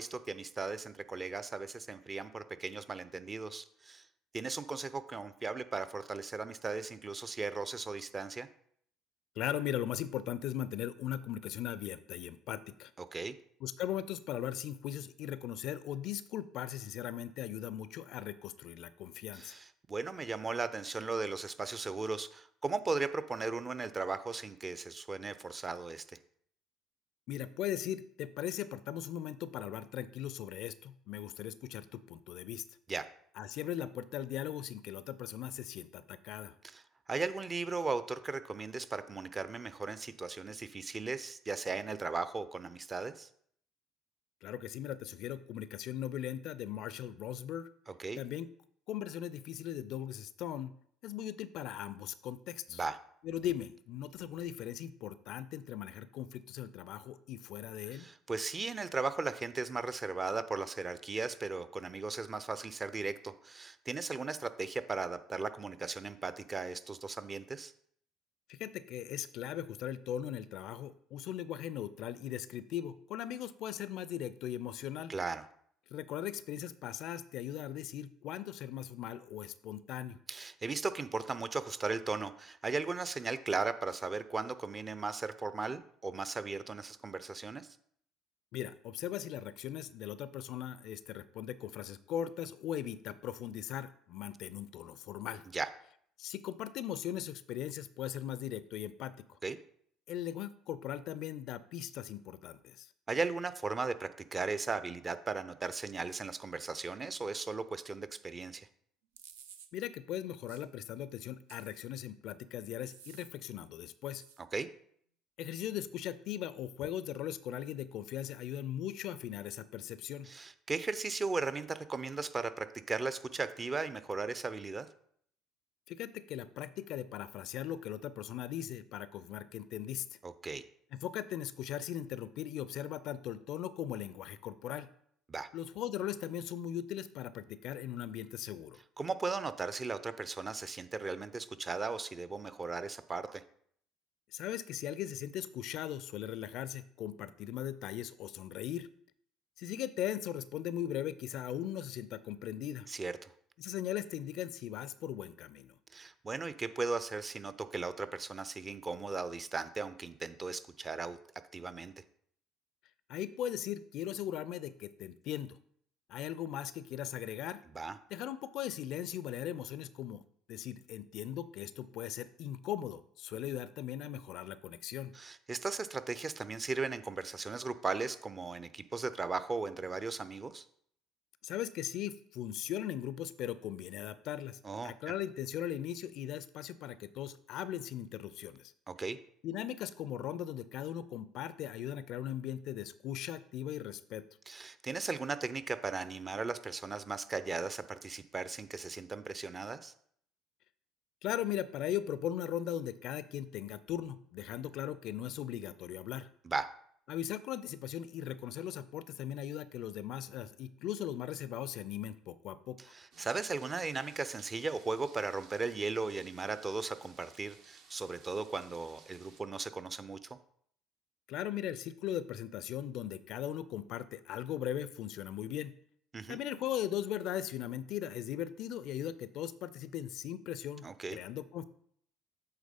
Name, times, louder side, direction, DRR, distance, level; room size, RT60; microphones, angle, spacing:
voice 1, 0.0-4.0 4.3-8.5 13.0-13.4 19.3-26.2 32.9-33.1 36.6-36.8 37.1-43.3 47.9-48.2 52.7-53.0 57.9-67.7 75.1-75.5 80.3-87.8 95.5-95.7 99.4-99.6 103.1-108.7 114.5-114.7 120.2-124.9 130.2-130.6 135.3-135.5 139.0-143.4 152.9-153.3 155.9-161.2 161.5-161.9 167.7-168.0 175.1-180.6 184.6-184.9 188.9-189.2 194.5-199.9 206.4-206.7 212.8-220.3 226.1-226.4 230.8-231.2, right 4 dB, 30° right, 13 dB, 0.6 m, -37 dB
voice 2, 9.4-12.9 13.6-19.6 27.3-32.6 33.4-36.6 44.4-47.7 48.2-48.5 48.9-50.7 51.0-52.8 53.2-58.1 68.5-75.1 75.9-80.2 88.5-95.4 96.2-99.2 100.1-102.9 109.7-114.2 115.4-120.3 125.9-130.2 130.9-134.9 135.5-138.8 144.3-148.9 149.6-152.9 153.6-155.7 163.1-165.6 166.1-167.6 168.1-170.2 170.5-175.1 181.4-188.7 189.4-194.2 201.2-206.3 207.1-212.8 221.3-225.7 226.3-230.9 231.1-231.6, left 11 dB, 60° left, 16 dB, 0.4 m, -39 dB
magnetic balls, 109.2-109.7 110.5-110.6 111.5-112.0 112.9-113.3 114.2-114.4, right 9 dB, 80° right, 0.5 m, -54 dB
sound 1, 213.1-219.4, right 5 dB, 60° right, 1.1 m, -60 dB
8.1 x 3.8 x 5.2 m, 0.65 s
hypercardioid pair, 60°, 0 cm